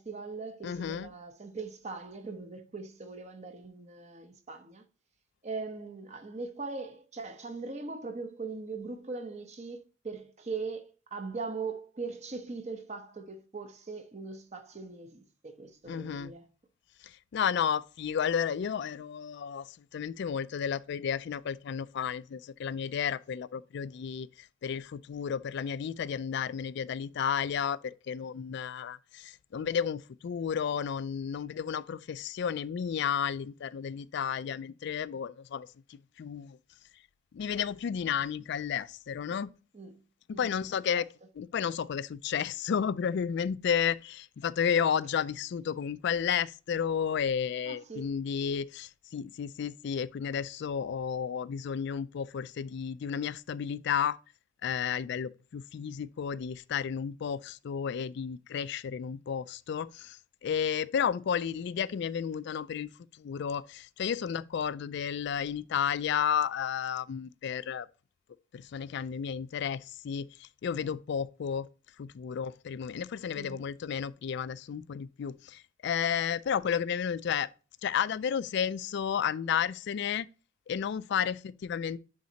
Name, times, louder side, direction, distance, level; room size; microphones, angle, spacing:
voice 1, 0.0-4.8 5.4-16.5 39.7-40.0 40.3-40.6 40.9-41.0 47.7-48.1 73.3-73.7, right 4 dB, 35° right, 0.8 m, -40 dB
voice 2, 0.6-1.1 15.9-16.3 17.0-19.7 19.9-36.6 37.3-39.5 40.3-41.1 41.4-54.2 54.6-60.2 60.4-62.9 63.2-67.9 68.5-71.7 72.0-77.5 77.8-80.3 80.7-82.0, left 7 dB, 60° left, 0.3 m, -32 dB
10.5 x 4.1 x 2.8 m
head